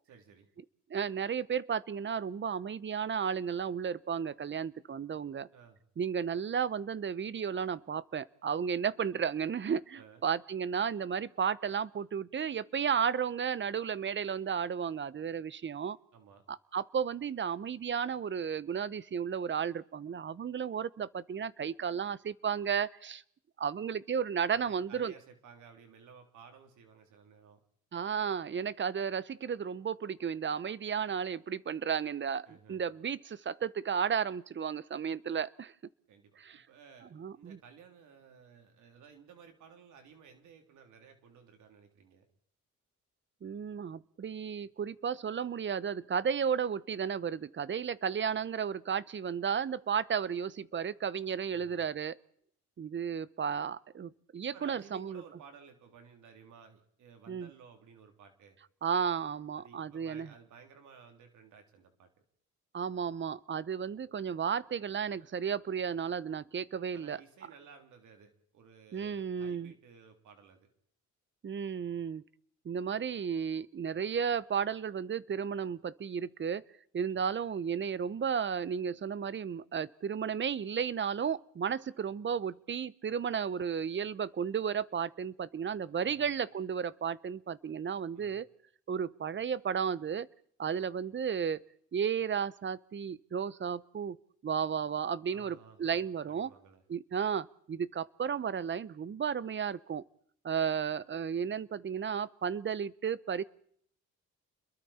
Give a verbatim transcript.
சரி, சரி. அ நெறைய பேர் பார்த்தீங்கன்னா, ரொம்ப அமைதியான ஆளுங்கலாம் உள்ள இருப்பாங்க, கல்யாணத்துக்கு வந்தவங்க. ஆ. நீங்க நல்லா வந்து அந்த வீடியோலாம் நான் பார்ப்பேன். அவங்க என்ன பண்றாங்கன்னு ஆ. பார்த்தீங்கன்னா, இந்த மாரி பாட்டெல்லாம் போட்டுவிட்டு, எப்பயும் ஆடுறவங்க நடுவுல மேடையில வந்து ஆடுவாங்க. அது வேற விஷயம். ஆமா. அ அப்போ வந்து இந்த அமைதியான ஒரு குணாதிசயம் உள்ள ஒரு ஆள் இருப்பாங்கல்ல, அவங்களும் ஓரத்தில பார்த்தீங்கன்னா, கை கால்லாம் அசைப்பாங்க. அவங்களுக்கே ஒரு நடனம் அப்படியே தலை வந்துரும். அசைப்பாங்க. அப்படியே மெல்லமா பாடவும் செய்வாங்க சில நேரம். ஆ எனக்கு அத ரசிக்கிறது ரொம்ப பிடிக்கும். இந்த அமைதியான ஆளு எப்படி பண்றாங்க, இந்த ம்ஹ்ம். இந்த பீட்ஸ் சத்தத்துக்கு ஆட ஆரம்பிச்சுருவாங்க சமயத்துல. கண்டிப்பா. இப்ப ஆ. இந்த கல்யாண அ அதாவது இந்த மாரி பாடல்கள் அதிகமா எந்த இயக்குனர் நெறைய கொண்டு வந்திருக்காருன்னு நெனைக்கிறீங்க? ம். அப்படி குறிப்பா சொல்ல முடியாது. அது கதையோட ஒட்டி தானே வருது. கதையில கல்யாணங்கிற ஒரு காட்சி வந்தா, இந்த பாட்ட அவரு யோசிப்பாரு. கவிஞரும் ஆஹ. எழுதுறாரு. இது பா இப்ப இயக்குனர் ரஜினி கூட ஒரு சம்மந்தப்ப பாடல் இப்ப பண்ணியிருந்தாரு தெரியுமா? எ ம். "வந்தல்லோ" அப்படின்னு ஒரு பாட்டு. ஆ ஆமா. அது அது இப்ப பய என அது பயங்கரமா வந்து ட்ரெண்ட் ஆச்சு அந்த பாட்டு. ஆமாமா. அது வந்து கொஞ்சம் வார்த்தைகள்லாம் எனக்கு சரியா புரியாதனால, அது நான் கேட்கவே ஆனா இல்ல. இசை நல்லா இருந்தது அது. ஒரு ம், ஹை ம். பீட்டு பாடல் அது. ம், ம். இந்த மாரி நெறைய பாடல்கள் வந்து திருமணம் பத்தி இருக்கு. ம்ஹ்ம். இருந்தாலும் என்னைய ரொம்ப நீங்க சொன்ன மாரி ம் அ திருமணமே இல்லைனாலும், மனசுக்கு ரொம்ப ஒட்டி திருமண ஒரு இயல்ப கொண்டு வர பாட்டுன்னு பார்த்தீங்கன்னா, அந்த ம்ஹ்ம். வரிகள்ல கொண்டு வர பாட்டுன்னு பார்த்தீங்கன்னா வந்து, ம். ஒரு பழைய படம் அது. அதுல வந்து "ஏ ராசாத்தி ரோசாப்பூ வா வா வா" அப்படின்னு ஒரு ஆமா, ஆமா. லைன் வரும். அப்படிம்பாங்கல்ல. இ ஆ இதுக்கப்புறம் வர லைன் ரொம்ப அருமையா இருக்கும். அ அ என்னன்னு பார்த்தீங்கன்னா, "பந்தலிட்டு பரி"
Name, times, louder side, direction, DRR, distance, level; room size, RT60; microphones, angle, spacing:
voice 1, 0.0-0.5 5.5-5.8 9.9-10.3 16.1-16.4 24.5-27.6 32.5-32.8 36.1-42.2 51.5-51.8 54.3-58.6 59.6-62.1 66.9-70.7 77.1-77.3 86.0-86.3 88.1-88.4 95.3-96.8, right 6 dB, 75° right, 5 dB, 3.4 m, -56 dB
voice 2, 0.9-5.5 6.0-16.0 16.5-23.2 23.6-25.1 27.9-35.7 36.4-36.6 37.1-37.6 43.4-52.2 52.8-55.2 57.3-57.5 58.8-60.3 62.7-67.2 68.9-69.7 71.4-72.2 72.6-76.6 76.9-88.5 88.9-90.3 90.6-91.6 91.9-94.2 94.4-96.5 96.9-100.0 100.4-103.4, right 7 dB, 40° right, 19 dB, 0.9 m, -33 dB
29.5 x 22.0 x 4.4 m, 0.64 s
cardioid pair, 90°, 30 cm